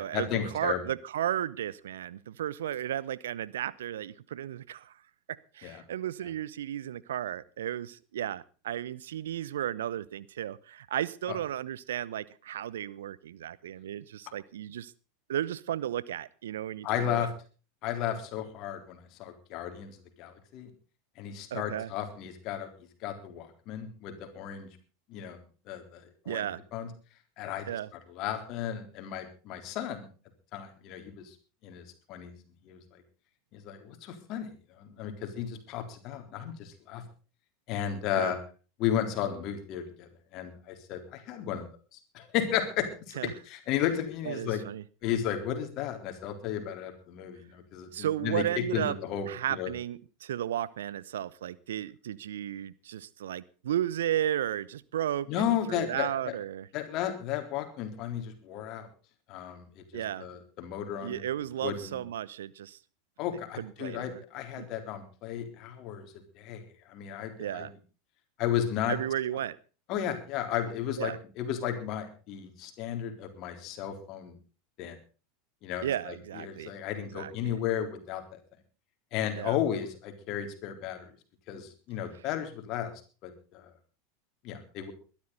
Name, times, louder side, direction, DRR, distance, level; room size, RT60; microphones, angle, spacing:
voice 1, 0.0-0.8 5.6-5.8 11.3-11.4 16.8-17.3 17.8-20.7 21.2-22.7 23.0-24.7 25.1-25.4 25.7-26.4 26.7-26.9 27.4-27.7 28.1-30.1 30.5-31.4 31.6-32.3 32.6-33.0 33.5-37.0 37.7-38.4 38.8-41.7 41.9-44.6 45.0-49.7 55.3-56.4 56.7-58.9 59.3-61.2 61.6-62.0 63.2-67.7 68.4-69.0 69.9-74.4 74.8-75.0 75.6-78.4 79.1-81.1 81.5-82.9 83.2-83.7 84.4-84.9, left 10 dB, 45° left, 6 dB, 3.7 m, -34 dB
voice 2, 0.5-5.0 5.5-14.9 15.3-17.3 21.5-21.9 26.3-26.6 27.7-27.9 38.1-38.3 43.2-43.3 44.2-44.8 47.9-49.0 49.3-56.7 59.9-60.3 61.0-62.8 63.6-64.2 64.6-64.7 67.4-67.7 68.9-69.6 71.0-71.2 75.8-76.7 77.1-77.6 79.4-79.6, right 11 dB, 70° right, 20 dB, 0.8 m, -34 dB
22.0 x 12.0 x 3.9 m, 0.36 s
figure-of-eight pair, 85°, 0 cm